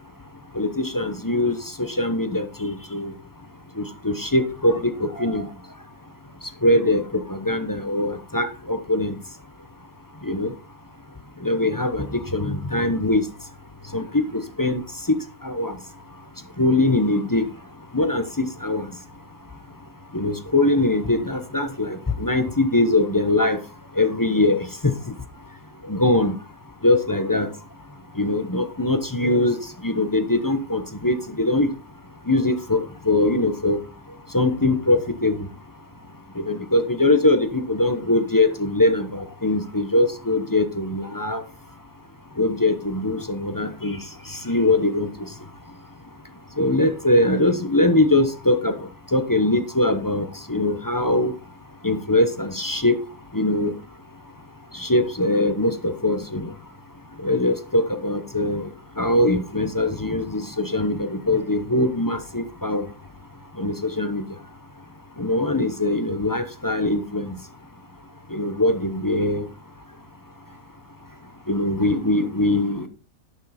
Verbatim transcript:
Politicians use social media to to to, to shape public opinion, spread their propaganda or attack opponents. You know, then we have addiction and time waste. Some people spend six hours scrolling in a day, more than six hours. You know, scrolling in a day. That's that's like ninety days of their life every year gone, just like that. You know, not not used. You know, they, they don't cultivate it. They don't use it for for you know for something profitable. You know, because majority of the people don't go there to learn about things. They just go there to laugh, go there to do some other things, see what they want to see. So let's uh, I just let me just talk about talk a little about you know how influencers shape you know shapes uh, most of us. You know, let's just talk about uh, how influencers use this social media because they hold massive power on the social media. Number one is uh, you know lifestyle influence. You know what they wear. You know we we we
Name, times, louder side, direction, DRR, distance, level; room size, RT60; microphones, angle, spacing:
voice 1, 0.5-3.1 3.8-5.5 6.6-9.1 10.2-10.5 11.4-13.2 13.9-14.8 15.1-15.8 16.6-17.4 17.9-18.9 20.1-23.6 23.9-25.0 25.9-26.3 26.8-27.5 28.2-29.6 29.8-31.7 32.3-33.8 34.3-35.5 36.4-41.4 42.4-44.0 44.3-45.3 46.6-48.8 49.1-51.3 51.8-53.0 53.3-53.7 54.7-56.5 57.2-58.7 59.0-62.8 63.6-64.3 65.2-67.4 68.3-69.5 71.5-72.9, left 2 dB, 15° left, 9 dB, 0.7 m, -22 dB
11.5 x 6.6 x 4.2 m, 0.33 s
omnidirectional pair, 1.7 m